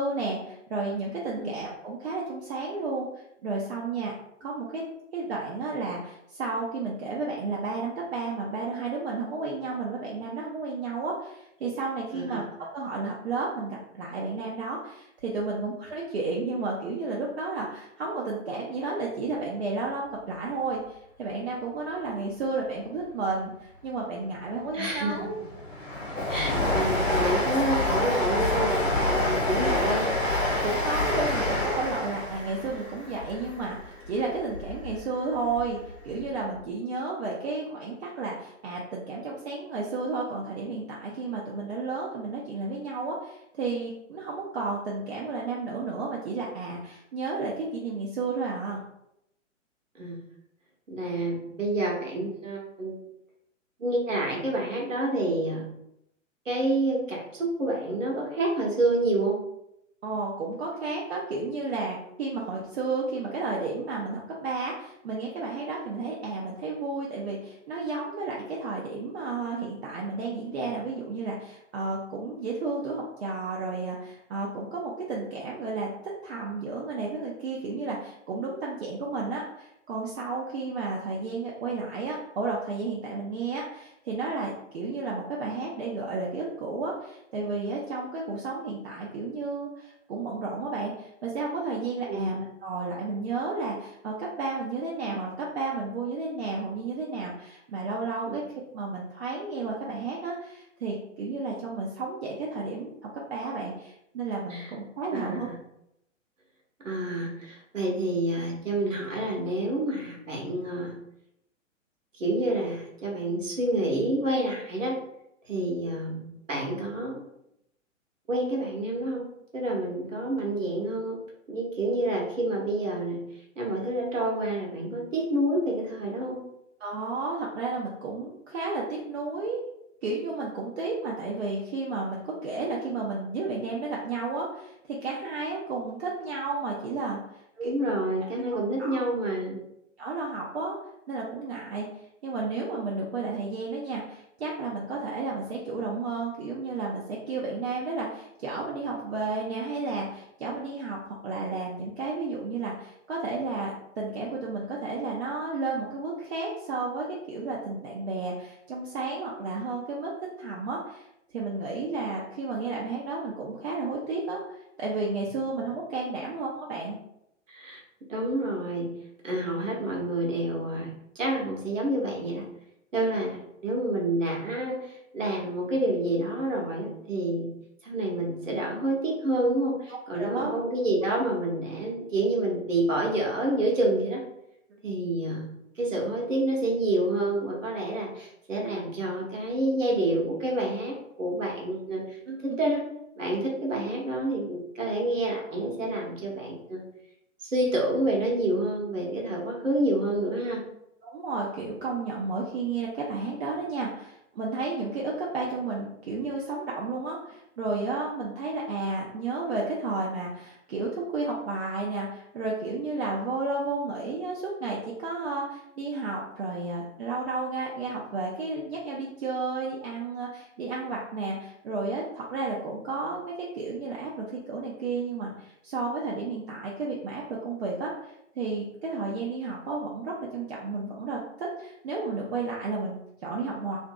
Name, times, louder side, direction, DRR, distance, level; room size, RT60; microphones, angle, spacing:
voice 1, 0.0-4.1 4.4-4.8 5.1-12.4 12.7-25.4 30.6-48.8 60.0-75.9 76.2-105.5 126.8-129.6 130.0-137.7 138.5-139.0 140.0-140.8 141.1-141.9 142.2-160.1 160.4-161.1 161.3-167.0 179.9-180.6 192.3-192.4 201.0-233.8, right 3 dB, 55° right, -3 dB, 0.6 m, -32 dB
voice 2, 24.7-25.3 26.3-30.1 49.9-50.2 50.9-53.0 53.8-55.7 56.5-59.4 92.1-92.3 98.3-98.4 104.5-104.7 105.1-105.6 106.8-111.0 112.1-115.0 115.5-117.2 118.3-119.3 119.5-121.2 121.5-123.2 123.6-126.4 137.6-139.6 167.5-167.8 168.1-168.9 169.2-170.9 171.1-172.5 172.9-177.5 177.8-184.2 184.8-185.5 185.8-192.2 192.4-192.8 193.2-196.8 197.4-200.6, right 1 dB, 80° right, -2 dB, 1.0 m, -28 dB
Train, 24.8-34.9 35.4-36.3 36.5-36.6, left 1 dB, 80° left, 0.9 m, -28 dB
2.5 x 2.5 x 2.2 m, 0.80 s
figure-of-eight pair, 115°, 38 cm